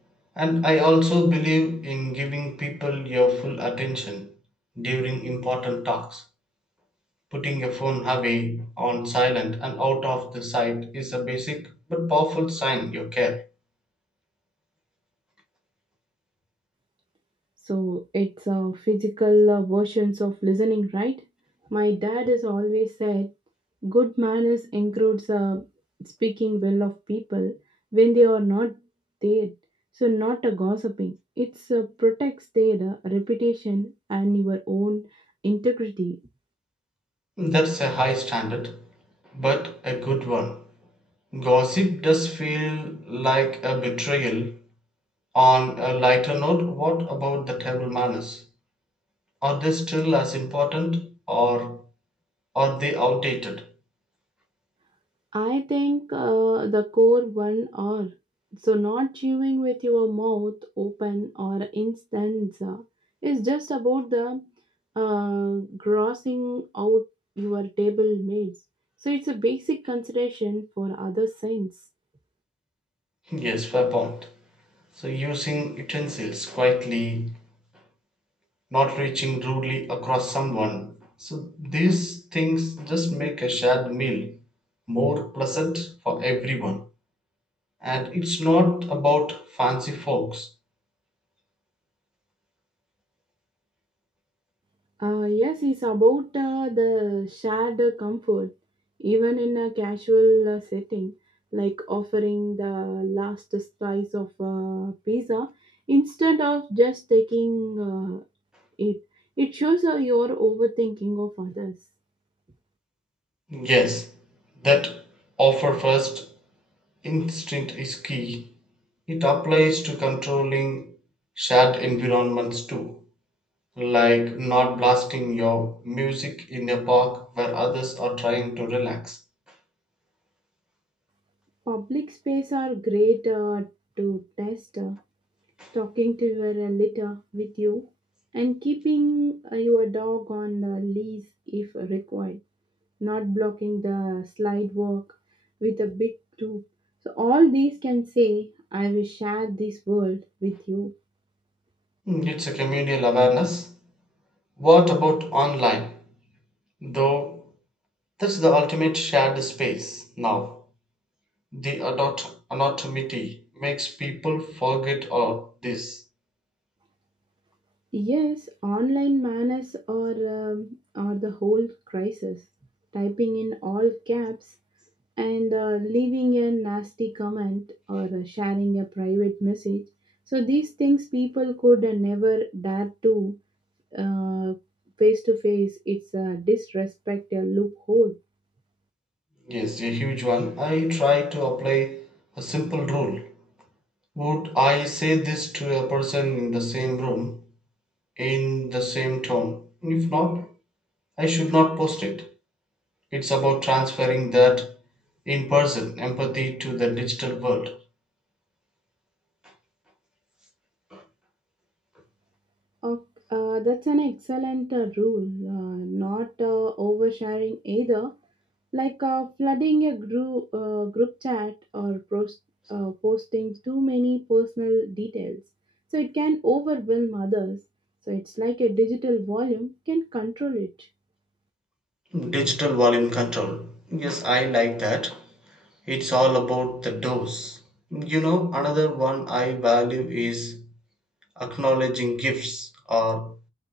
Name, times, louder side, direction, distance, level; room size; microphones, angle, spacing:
voice 1, 0.4-4.3 4.8-6.2 7.3-13.4 37.4-38.8 39.3-40.6 41.3-44.6 45.3-48.4 49.4-51.8 52.5-53.7 73.3-74.3 75.0-77.4 78.7-84.4 84.9-86.9 87.8-90.5 113.5-114.1 114.6-115.0 115.4-116.3 117.0-118.5 119.1-121.0 121.4-123.0 123.8-129.2 135.6-135.7 152.1-153.7 154.6-156.0 156.8-157.5 158.2-160.6 161.5-166.0 189.5-192.1 192.4-193.3 194.2-197.4 198.2-200.5 201.2-202.3 203.1-204.8 205.3-207.8 210.9-211.0 232.1-235.3 235.9-237.6 237.9-240.6 241.4-243.3, left 1 dB, 5° right, 1.2 m, -24 dB
voice 2, 17.6-21.2 21.7-23.3 23.8-25.6 26.0-27.6 27.9-28.7 29.2-29.5 29.9-36.2 55.3-58.1 58.6-62.8 63.2-64.5 65.0-67.0 67.4-68.6 69.0-71.7 95.0-98.5 99.0-101.1 101.5-105.5 105.9-108.2 108.8-109.0 109.4-111.8 131.7-133.7 134.0-135.0 135.7-137.9 138.3-142.4 143.0-145.0 145.6-146.6 147.1-150.9 167.9-172.4 172.9-174.4 175.2-179.9 180.3-183.4 183.9-184.6 185.0-188.2 212.8-213.0 213.3-218.1 218.7-222.4 222.7-225.4 225.9-227.6 228.1-230.7, right 1 dB, 25° right, 0.4 m, -24 dB
6.8 x 2.7 x 2.5 m
head